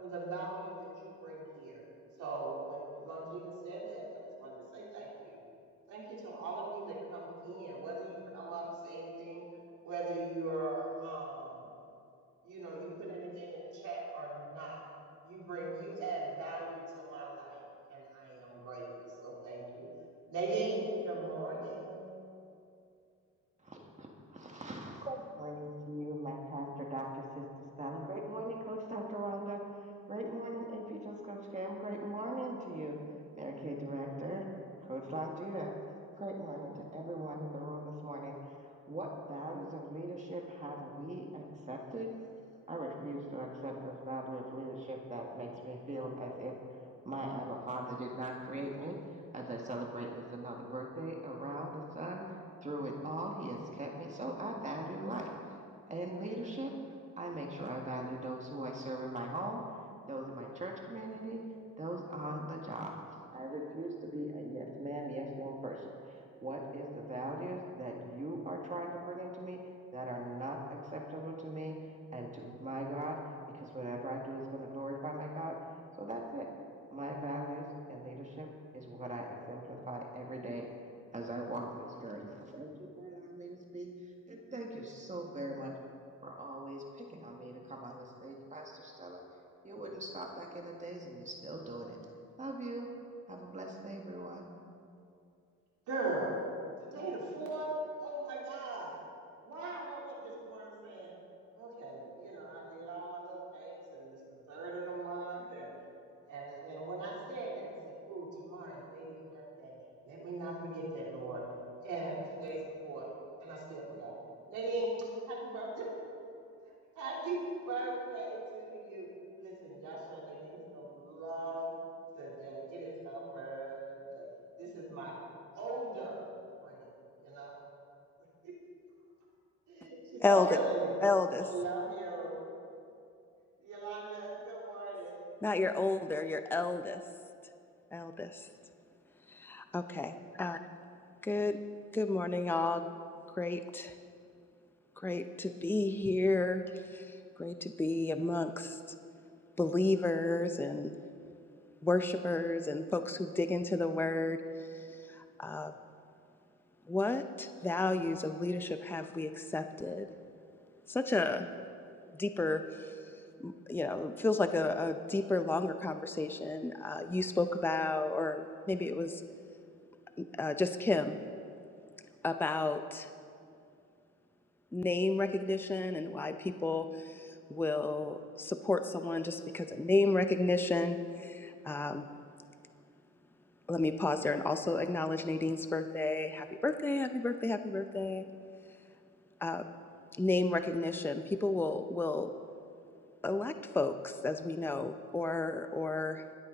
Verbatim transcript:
the value that you bring here. So, like Longita said that, I just wanted to say thank you. Thank you to all of you that come in, whether you come up, say anything, whether you're, um, you know, you put anything in the chat or not. You bring, you add value to my life, and I am grateful. So thank you. Nadine, good morning. Great morning to you, my pastor, Doctor Sister Stella. Great morning, Coach Doctor Rhonda. Great morning, A P Just Coach Cam. Great morning to you, Mary Kay Director, Coach Longita. Great morning to everyone in the room this morning. What values of leadership have we accepted? I refuse to accept this value of leadership that makes me feel as if my Abba Father did not create me. As I celebrate this another birthday around the sun, through it all, He has kept me. So I value life. In leadership, I make sure I value those who I serve in my home, those in my church community, those on the job. I refuse to be a yes ma'am, yes no person. What is the values that you are trying to bring into me that are not acceptable to me and to my God? Because whatever I do is going to glorify my God. So that's it. My values and leadership is what I exemplify every day as I walk this journey. Thank you for allowing me to speak. And thank you so very much for always picking on me to come on this stage, Pastor Stella. You wouldn't stop back in the days and you're still doing it. Love you. Have a blessed day, everyone. Girl, today the fourth. Oh my God. Why I woke up this morning saying, okay, you know, I did all my little things and it's the third of the month and and and when I said that, I said, ooh, tomorrow is baby's birthday. Let me not forget that, Lord. And today's the fourth, and I still forgot. Nadine, happy birthday. Happy birthday to you. Listen, Joshua and Nadine is gonna love today. It is her birthday. This is my older friend, you know. She's Eldest, elderly. I eldest, love you. Yolanda, good morning. not your older, your eldest, eldest. Okay. Uh, good, good morning, all. Great, great to be here. Great to be amongst believers and worshipers and folks who dig into the Word. Uh, what values of leadership have we accepted? Such a deeper, you know, it feels like a, a deeper, longer conversation. Uh, you spoke about, or maybe it was uh, just Kim, about name recognition and why people will support someone just because of name recognition. Um, let me pause there and also acknowledge Nadine's birthday. Happy birthday, happy birthday, happy birthday. Uh, name recognition. People will will elect folks, as we know, or or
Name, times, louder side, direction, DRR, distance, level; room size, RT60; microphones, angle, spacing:
voice 1, 0.0-1.8 2.2-5.4 5.9-9.4 9.8-11.6 12.4-14.8 15.2-19.9 20.3-22.1 95.9-96.4 96.8-97.7 98.0-99.0 99.4-101.1 101.6-105.7 106.3-109.7 110.0-111.4 111.8-113.1 113.4-114.2 114.5-114.9 115.3-115.9 117.0-117.4 117.7-119.1 119.4-121.7 122.2-124.3 124.6-125.1 125.6-126.2 126.6-126.9 127.2-127.5 128.4-128.5 129.7-130.9 131.4-132.6 133.6-135.2 139.8-140.1, right 2 dB, 80° right, -4 dB, 3.6 m, -40 dB
voice 2, 23.6-33.0 33.3-34.4 34.8-35.7 36.2-38.3 38.6-42.1 42.7-48.9 49.3-55.3 55.9-59.6 60.0-61.4 61.8-62.9 63.3-69.6 69.9-71.8 72.1-75.6 76.0-76.5 76.9-78.5 78.7-80.6 81.1-83.9 84.3-85.7 86.2-89.2 89.6-92.0 92.4-92.9 93.3-94.5, right 1 dB, 25° right, 0 dB, 1.9 m, -41 dB
voice 3, 131.0-131.5 135.4-137.0 137.9-138.5 139.3-140.6 141.2-141.6 141.9-142.9 143.3-143.9 145.0-148.8 149.6-150.9 151.8-155.7 156.9-160.1 160.9-161.5 162.2-163.0 163.4-169.2 170.2-171.2 172.2-173.1 174.7-182.0 183.7-188.3 189.4-189.7 190.2-192.3 193.2-196.2, left 2 dB, 5° left, 8 dB, 0.6 m, -32 dB
23.0 x 8.4 x 4.0 m, 2.5 s
cardioid pair, 90°, 30 cm